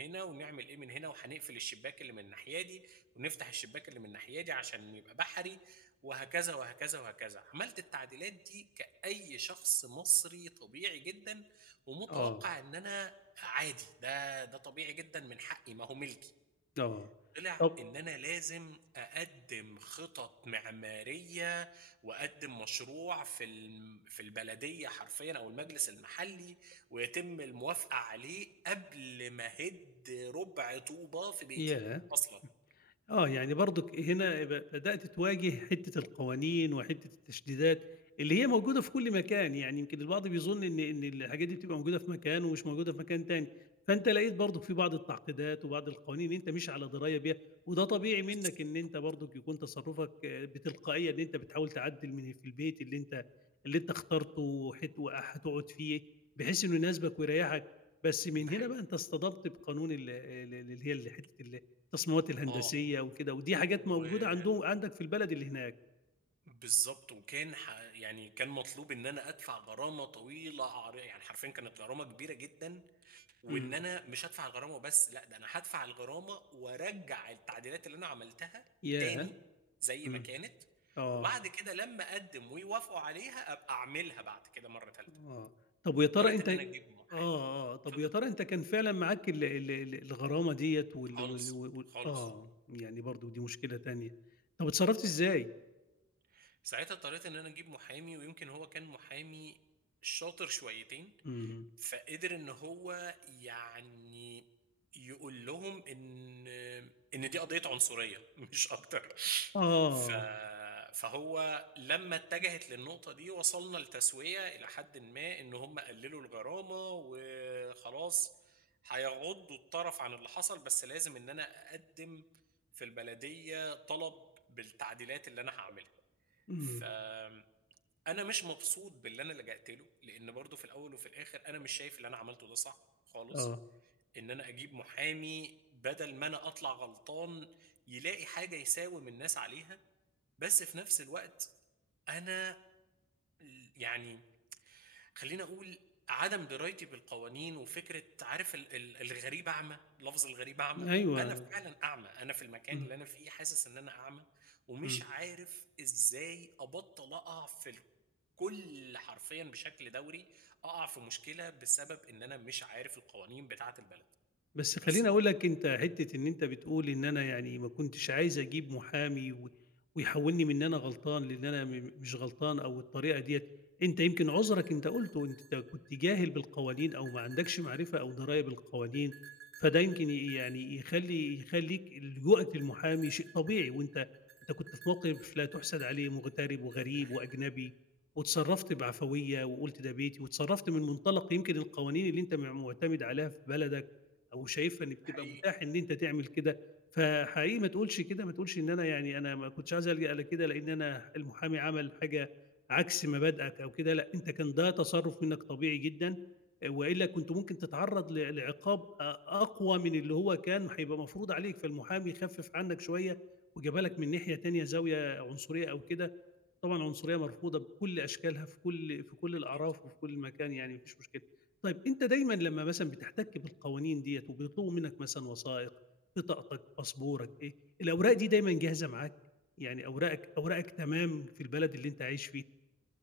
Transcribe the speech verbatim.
هنا ونعمل إيه من هنا، وهنقفل الشباك اللي من الناحية دي ونفتح الشباك اللي من الناحية دي عشان يبقى بحري، وهكذا، وهكذا، وهكذا. عملت التعديلات دي كأي شخص مصري طبيعي جدًا، آه. ومتوقع إن أنا عادي، ده ده طبيعي جدًا من حقي، ما هو ملكي. آه. طلع طب إن أنا لازم أقدّم خطط معمارية، وأقدّم مشروع في الم في البلدية حرفيًا أو المجلس المحلي، ويتم الموافقة عليه قبل ما أهِد رُبع طوبة في بيتي ياه! أصلًا. آه، يعني برضُك هنا ب بدأت تواجه حتّة القوانين وحتّة التشديدات اللي هي موجودة في كل مكان، يعني يمكن البعض بيظن إن إن الحاجات دي بتبقى موجودة في مكان ومش موجودة في مكان تاني، فأنت لقيت برضُك في بعض التعقيدات وبعض القوانين أنت مش على دراية بيها، وده طبيعي منّك إن أنت برضُك يكون تصرُّفك آه، بتلقائية إن أنت بتحاول تعدِّل من في البيت اللي أنت اللي أنت اخترته وحت وهتقعد فيه بحيث إنه يناسبك ويريّحك، بس من ده هنا بقى حقيقي. أنت اصطدمت بقانون ال ال اللي هي ال حتّة ال التصميمات آه. الهندسية وكده، ودي حاجات و موجودة عنده عندك في البلد اللي هناك. بالضبط، وكان ح يعني كان مطلوب إن أنا أدفع غرامة طويلة عر يعني حرفيًا كانت غرامة كبيرة جدًا، وإن إمم. أنا مش هادفع الغرامة وبس، لأ ده أنا هادفع الغرامة وأرجّع التعديلات اللي أنا عملتها ياه! تاني زي ما إمم. كانت، آه. وبعد كده لمّا أقدّم ويوافقوا عليها أبقى أعملها بعد كده مرّة تالتة، آه. طب ويا ترى اضطريت أنت إن أنا أجيب محامي. آه، آه. طب ويا اتفضل. ترى أنت كان فعلًا معاك ال ال ال الغرامة ديّة وال وال خالص، وال خالص. آه. يعني برضه دي مشكلة تانية. طب اتصرّفت إزاي؟ ساعتها اضطريت إن أنا أجيب محامي، ويمكن هو كان محامي شاطر شويتين، اهم. فقدر إن هو يعني يقول لهم إن إن دي قضية عنصرية مش أكتر. ف آه. فهو لمّا اتجهت للنقطة دي وصلنا لتسوية إلى حدٍ ما، إن هم قللوا الغرامة وخلاص هيغضوا الطرف عن اللي حصل، بس لازم إن أنا أقدّم في البلدية طلب بالتعديلات اللي أنا هاعملها. اهم. فأنا مش مبسوط باللي أنا لجأت له، لإن برضه في الأول وفي الآخر أنا مش شايف اللي أنا عملته ده صح خالص، آه. إن أنا أجيب محامي بدل ما أنا أطلع غلطان يلاقي حاجة يساوم الناس عليها، بس في نفس الوقت أنا ال يعني خلّيني أقول عدم درايتي بالقوانين وفكرة عارف ال ال الغريب أعمى، لفظ الغريب أعمى، أنا أيوه. فعلًا أعمى، أنا في المكان اللي أنا إمم. فيه حاسس إن أنا أعمى، ومش إمم. عارف إزاي أبطّل أقع في ال كل حرفيًا بشكل دوري أقع في مشكلة بسبب إن أنا مش عارف القوانين بتاعة البلد، بس خلّيني بس. أقول لك أنت حتّة إن أنت بتقول إن أنا يعني ما كنتش عايز أجيب محامي و ويحوّلني من إن أنا غلطان لإن أنا م مش غلطان أو الطريقة ديّة، أنت يمكن عذرك أنت قُلته، أنت كنت جاهل بالقوانين أو ما عندكش معرفة أو دراية بالقوانين، فده يمكن ي يعني يخلّي يخلّيك لجوءك للمحامي شيء طبيعي، وأنت أنت كنت في موقف لا تُحسد عليه، مغترب ده وغريب حقيقي. وأجنبي، واتصرّفت بعفوية وقُلت ده بيتي، واتصرّفت من منطلق يمكن القوانين اللي أنت م مُعتمد عليها في بلدك أو شايفها إن بتبقى حقيقي. متاح إن أنت تعمل كده، فحقيقي ما تقولش كده، ما تقولش إن أنا يعني أنا ما كنتش عايز ألجأ لكده لإن أنا المحامي عمل حاجة عكس مبادئك أو كده، لأ، أنت كان ده تصرُّف منّك طبيعي جدًا، آآ وإلا كنت ممكن تتعرّض ل لعقاب أ أقوى من اللي هو كان هيبقى مفروض عليك، فالمحامي خفِّف عنّك شوية وجابها لك من ناحية تانية زاوية عنصرية أو كده، طبعًا العنصرية مرفوضة بكل أشكالها في كل في كل أكيد. الأعراف وفي كل مكان يعني ما فيش مشكلة. طيب أنت دايمًا لمّا مثلًا بتحتك بالقوانين ديّة وبيطلبوا منّك مثلًا وثائق، بطاقتك، باسبورك، إيه، الأوراق دي دايمًا جاهزة معاك؟ يعني أوراقك أوراقك تمام في البلد اللي أنت عايش فيه؟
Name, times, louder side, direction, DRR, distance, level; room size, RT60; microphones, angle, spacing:
voice 1, 0.0-16.3 17.3-31.8 32.1-32.4 58.4-58.7 62.5-62.7 63.8-64.5 66.5-78.6 79.0-79.3 79.8-80.5 80.9-85.1 86.2-86.8 87.1-87.3 87.9-88.1 91.1-91.5 91.9-92.3 96.3-99.6 100.0-104.4 104.9-109.5 109.9-122.2 122.8-124.2 124.5-125.9 126.6-127.4 128.0-132.7 133.1-133.5 134.1-139.8 140.4-141.5 142.1-142.6 143.4-144.2 144.7-145.8 146.1-150.9 151.2-157.8 158.4-164.0 164.9-165.0 187.0-187.2 195.0-195.4, right 6 dB, 45° right, 12 dB, 1.6 m, -41 dB
voice 2, 16.8-17.1 17.6-17.7 31.6-32.0 33.1-37.0 37.3-37.8 38.2-43.5 43.9-47.4 47.7-53.2 53.6-56.0 56.4-57.6 58.0-61.6 61.9-65.7 73.5-73.7 78.8-79.3 80.1-80.2 81.0-81.2 85.2-85.5 85.8-86.6 87.1-94.1 94.6-95.5 101.2-101.6 109.5-110.2 126.5-126.8 133.3-133.6 150.8-151.4 152.7-152.9 154.8-155.0 164.5-169.5 169.9-173.4 173.8-175.6 175.9-179.1 179.6-184.1 184.5-184.6 184.8-187.7 188.2-193.8 194.3-196.6 196.9-202.3 202.7-206.2 206.6-213.2 213.6-216.1 216.6-219.8 220.0-220.8 221.6-225.7 226.2-227.5 227.8-229.1 229.6-232.4, left 3 dB, 45° left, 13 dB, 0.9 m, -34 dB
sound 1, 174.1-176.1 176.5-178.4 178.9-181.7 182.6-187.7, right 9 dB, 75° right, 2.5 m, -56 dB
25.5 x 23.5 x 9.0 m, 1.0 s
head